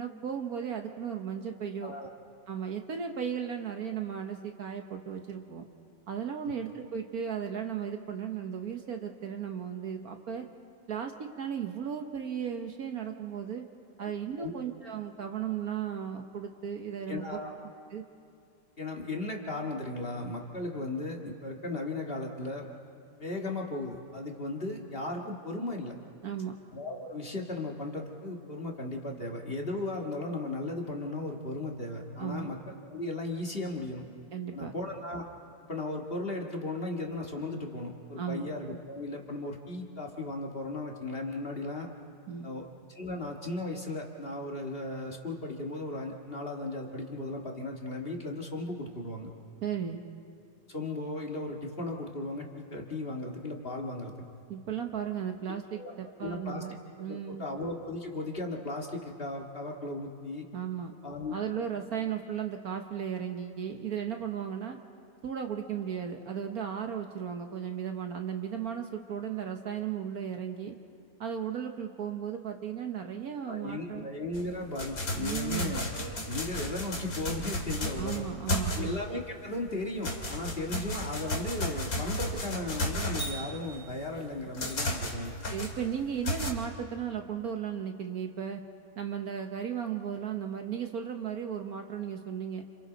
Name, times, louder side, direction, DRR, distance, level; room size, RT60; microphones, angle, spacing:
voice 1, 0.0-1.9 2.5-5.7 6.1-10.5 10.9-13.6 14.0-17.4 17.9-18.0 26.2-26.6 32.2-32.5 34.3-34.7 38.2-38.5 42.3-42.5 49.6-50.0 54.5-57.4 60.5-60.9 61.3-64.8 65.2-70.8 71.2-74.1 75.2-75.7 78.0-78.9 85.5-88.6 89.0-92.6, right 8 dB, 60° right, 5 dB, 1.5 m, -35 dB
voice 2, 17.1-17.5 18.8-22.7 23.2-25.9 26.7-32.6 32.9-34.1 34.5-35.3 35.7-41.9 42.4-49.3 50.7-54.1 55.7-55.9 56.2-56.6 57.1-60.5 61.0-61.4 73.5-78.3 78.7-85.4, left 2 dB, 35° left, 0 dB, 2.0 m, -36 dB
sound 1, 74.3-79.2 79.6-86.5, left 1 dB, 50° left, 2.9 m, -34 dB
30.0 x 28.0 x 4.0 m, 2.5 s
omnidirectional pair, 1.9 m